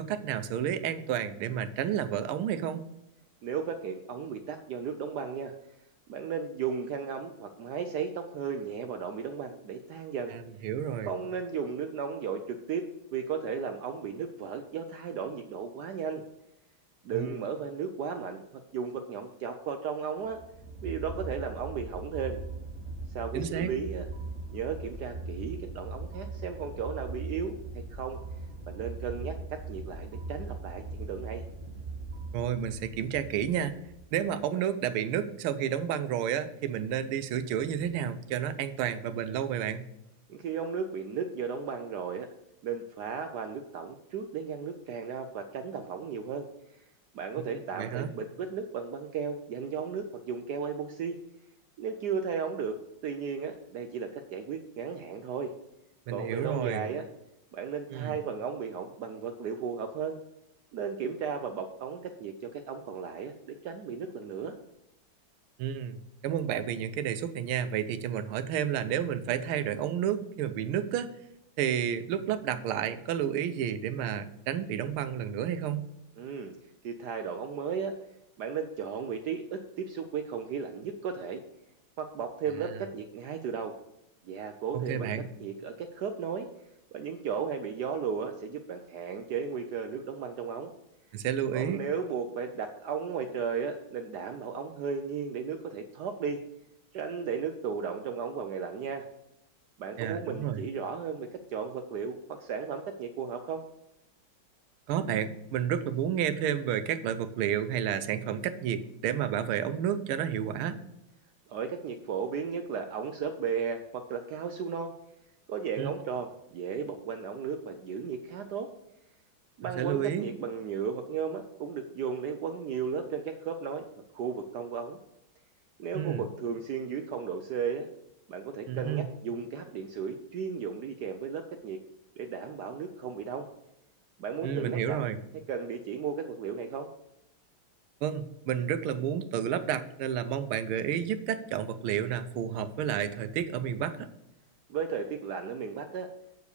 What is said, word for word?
Có cách nào xử lý an toàn để mà tránh làm vỡ ống hay không? Nếu phát hiện ống bị tắc do nước đóng băng nha, bạn nên dùng khăn ấm hoặc máy sấy tóc hơi nhẹ vào đoạn bị đóng băng để tan dần. À, mình hiểu rồi. Không nên dùng nước nóng dội trực tiếp vì có thể làm ống bị nứt vỡ do thay đổi nhiệt độ quá nhanh. Đừng mở van nước quá mạnh hoặc dùng vật nhọn chọc vào trong ống á, vì điều đó có thể làm ống bị hỏng thêm. Sau khi Chính xử xác. lý á, nhớ kiểm tra kỹ các đoạn ống khác xem còn chỗ nào bị yếu hay không, và nên cân nhắc cách nhiệt lại để tránh lặp lại hiện tượng này. Rồi mình sẽ kiểm tra kỹ nha. Nếu mà ống nước đã bị nứt sau khi đóng băng rồi á, thì mình nên đi sửa chữa như thế nào cho nó an toàn và bền lâu vậy bạn? Khi ống nước bị nứt do đóng băng rồi á, nên phá van nước tổng trước để ngăn nước tràn ra và tránh làm hỏng nhiều hơn. Bạn có thể Vậy tạm thời hả? bịt vết nứt bằng băng keo dành cho ống nước hoặc dùng keo epoxy nếu chưa thay ống được. Tuy nhiên á, đây chỉ là cách giải quyết ngắn hạn thôi. Mình Còn về hiểu lâu rồi. dài á, bạn nên thay Ừm. phần ống bị hỏng bằng vật liệu phù hợp hơn. Nên kiểm tra và bọc ống cách nhiệt cho các ống còn lại á, để tránh bị nứt lần nữa. Ừm, cảm ơn bạn vì những cái đề xuất này nha. Vậy thì cho mình hỏi thêm là nếu mình phải thay đổi ống nước khi mà bị nứt á, thì lúc lắp đặt lại có lưu ý gì để mà tránh bị đóng băng lần nữa hay không? Ừm, Khi thay đổi ống mới á, bạn nên chọn vị trí ít tiếp xúc với không khí lạnh nhất có thể, hoặc bọc thêm lớp cách À, nhiệt ngay từ đầu. Gia cố ô thêm băng bạn. cách nhiệt ở các khớp nối và những chỗ hay bị gió lùa á, sẽ giúp bạn hạn chế nguy cơ nước đóng băng trong ống. Mình sẽ lưu ý. Còn nếu buộc phải đặt ống ngoài trời á, nên đảm bảo ống hơi nghiêng để nước có thể thoát đi, tránh để nước tù đọng trong ống vào ngày lạnh nha. Bạn có À, muốn đúng mình rồi. chỉ rõ hơn về cách chọn vật liệu hoặc sản phẩm cách nhiệt phù hợp không? Có bạn, mình rất là muốn nghe thêm về các loại vật liệu hay là sản phẩm cách nhiệt để mà bảo vệ ống nước cho nó hiệu quả. Loại cách nhiệt phổ biến nhất là ống xốp pê e hoặc là cao su non, có dạng ống Ừm, tròn, dễ bọc quanh ống nước và giữ nhiệt khá tốt. mình sẽ Băng lưu quấn cách ý. nhiệt bằng nhựa hoặc nhôm á, cũng được dùng để quấn nhiều lớp trên các khớp nối và khu vực thông của ống. Nếu khu vực Ừm, thường xuyên dưới không độ C á, bạn có thể ừm cân nhắc hưm, dùng cáp điện sưởi chuyên dụng đi kèm với lớp cách nhiệt để đảm bảo nước không bị đông. Bạn muốn ừm, tự mình lắp hiểu đặt rồi. hay cần địa chỉ mua các vật liệu này không? Vâng, mình rất là muốn tự lắp đặt nên là mong bạn gợi ý giúp cách chọn vật liệu nè, phù hợp với lại thời tiết ở miền Bắc á. Với thời tiết lạnh ở miền Bắc á,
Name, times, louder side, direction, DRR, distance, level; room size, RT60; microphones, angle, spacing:
voice 1, 0.0-2.8 10.3-11.1 17.1-17.4 23.3-23.7 32.3-33.7 34.1-39.9 47.7-48.1 56.1-56.9 57.9-58.2 65.6-71.1 71.6-75.8 82.6-82.7 84.7-85.3 91.1-91.8 100.0-100.6 104.9-110.8 115.8-115.9 119.8-120.3 125.9-126.2 128.7-129.1 134.4-135.2 138.0-144.1, right 9 dB, 90° right, 11 dB, 1.5 m, -31 dB
voice 2, 3.4-5.5 6.1-10.4 11.0-16.2 17.0-18.4 18.7-20.4 20.8-22.4 23.1-24.1 24.5-28.2 28.7-31.4 40.3-42.3 42.6-46.5 47.1-51.2 51.8-55.5 56.1-57.0 57.5-60.2 60.7-64.6 76.2-76.6 76.8-77.9 78.4-81.4 82.0-83.8 84.3-86.5 86.9-90.7 91.5-96.4 96.9-99.1 99.8-103.6 111.5-114.9 115.5-118.7 119.6-123.9 124.1-125.0 125.8-127.9 128.3-131.8 132.2-133.5 134.2-135.0 135.5-136.9 144.7-146.1, right 6 dB, 70° right, 6 dB, 1.0 m, -35 dB
sound 1, 20.3-34.4, right 3 dB, 50° right, 1.0 m, -40 dB
7.9 x 4.8 x 6.6 m, 0.82 s
omnidirectional pair, 2.3 m